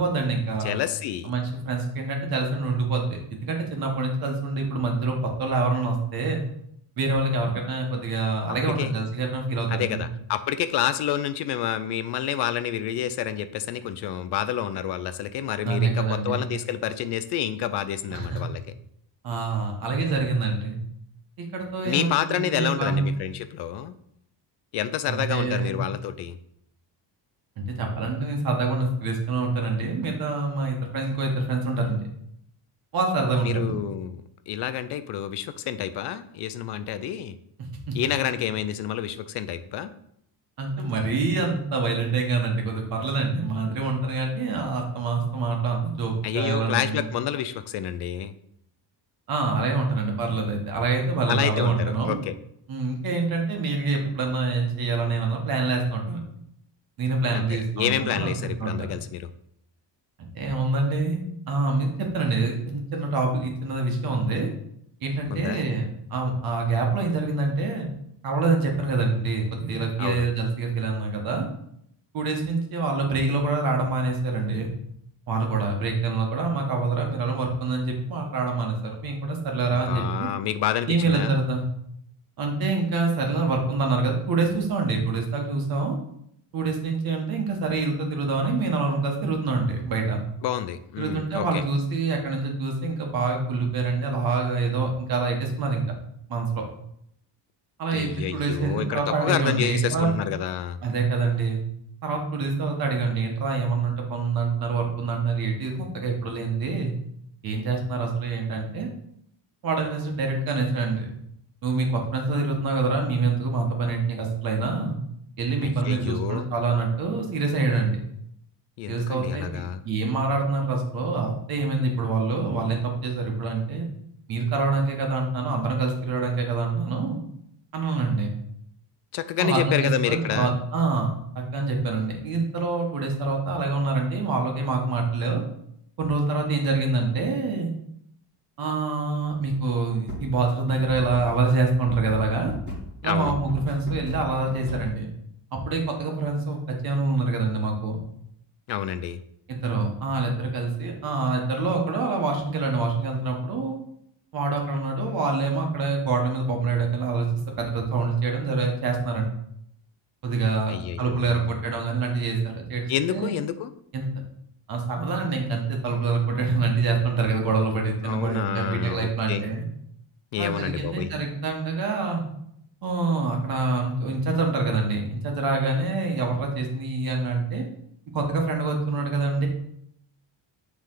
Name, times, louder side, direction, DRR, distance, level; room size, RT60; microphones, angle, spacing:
voice 1, 0.0-0.8 1.2-6.4 7.0-10.1 15.6-16.5 18.1-18.4 19.2-20.8 21.4-23.0 25.1-25.8 27.6-32.1 32.9-33.8 37.9-38.0 40.6-47.1 49.3-52.2 52.7-56.2 57.0-58.9 60.2-61.2 61.5-64.5 65.0-65.8 66.1-67.9 68.2-71.4 72.1-74.7 75.3-80.3 80.9-81.6 82.4-85.9 86.5-90.2 91.0-95.8 96.3-96.6 97.8-100.2 100.8-101.6 102.0-106.9 107.4-108.9 109.6-111.1 111.6-115.0 115.4-118.0 118.9-123.9 124.3-127.2 127.7-128.3 129.4-135.4 136.0-137.7 138.6-142.5 143.0-145.1 145.5-148.0 149.5-153.8 154.3-157.3 157.6-159.3 160.2-163.3 163.9-164.1 164.7-169.6 170.4-172.2 172.8-177.6 178.1-179.5, right 3 dB, 55° right, 2 dB, 1.4 m, -26 dB
voice 2, 0.6-1.3 8.6-8.9 9.7-18.6 21.9-23.9 24.7-26.4 33.4-37.3 37.9-39.9 46.2-48.3 51.3-52.3 57.3-59.3 65.3-65.7 70.0-70.3 79.9-81.4 90.4-91.6 97.9-100.8 115.6-116.5 118.8-119.8 129.1-130.5 143.0-143.3 148.7-149.2 160.7-161.6 162.9-163.7 168.0-169.4 170.3-171.1, left 11 dB, 65° left, 12 dB, 0.5 m, -28 dB
sound 1, 139.5-139.7 140.1-144.9, equal, 25° right, 2.1 m, -34 dB
9.1 x 3.5 x 3.8 m, 0.73 s
cardioid pair, 175°, 44 cm